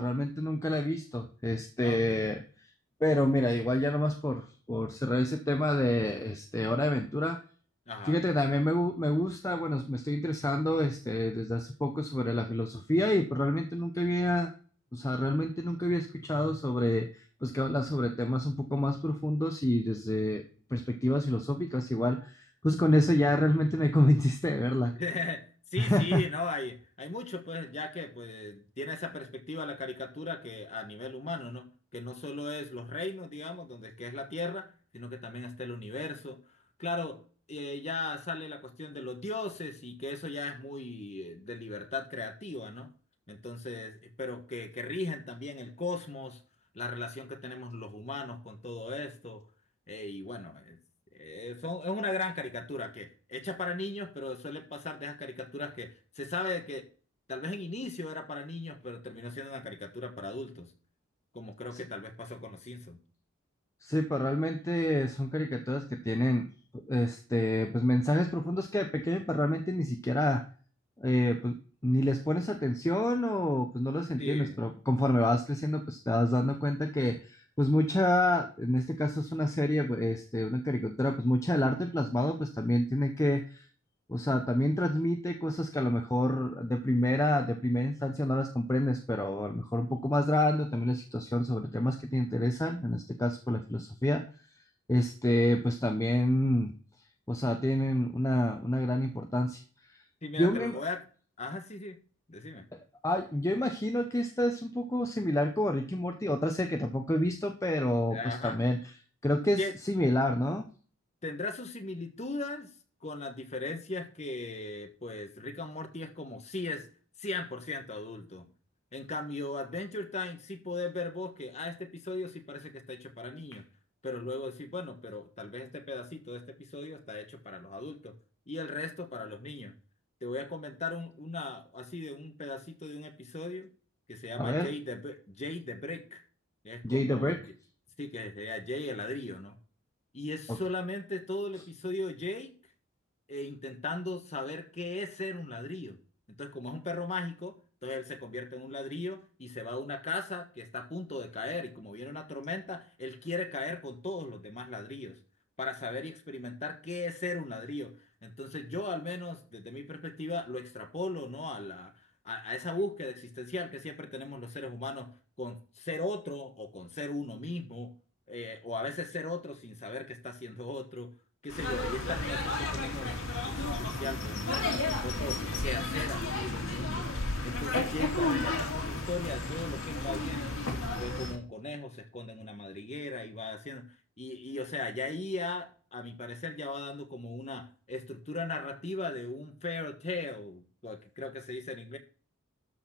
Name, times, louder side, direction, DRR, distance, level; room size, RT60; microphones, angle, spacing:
voice 1, 0.0-2.4 3.0-7.4 8.0-14.5 14.9-20.4 20.7-24.9 25.8-26.2 61.7-61.8 63.8-66.5 66.7-70.4 71.0-71.6 71.8-83.6 84.1-94.2 94.9-96.7 97.3-99.6 100.4-100.7 102.7-108.8 109.2-109.6 109.9-110.7 134.4-134.7 136.8-137.4 140.5-140.6, left 1 dB, 15° left, 5 dB, 0.7 m, -28 dB
voice 2, 1.8-2.3 7.9-8.2 24.9-25.4 25.7-31.6 31.9-36.4 36.8-37.2 37.5-42.9 43.3-46.4 46.7-49.4 49.9-50.8 51.1-56.8 57.3-60.7 61.3-63.0 74.2-74.6 100.2-101.0 101.4-102.0 102.3-102.6 108.1-108.6 109.6-109.7 111.2-112.7 113.0-116.9 117.2-118.5 118.9-123.6 124.0-128.1 128.5-129.7 130.2-133.7 134.1-136.2 136.6-137.4 138.0-139.6 140.1-142.5 143.3-146.0 146.4-147.6 147.8-155.2 155.6-161.9 162.2-165.1 165.4-167.9 168.3-171.1 171.4-173.2 173.4-177.1 177.4-183.8 184.2-192.0, left 2 dB, 35° left, 7 dB, 1.3 m, -38 dB
sound 1, 171.5-181.3, left 2 dB, 80° left, 2.3 m, -33 dB
13.0 x 4.3 x 5.9 m, 0.40 s
head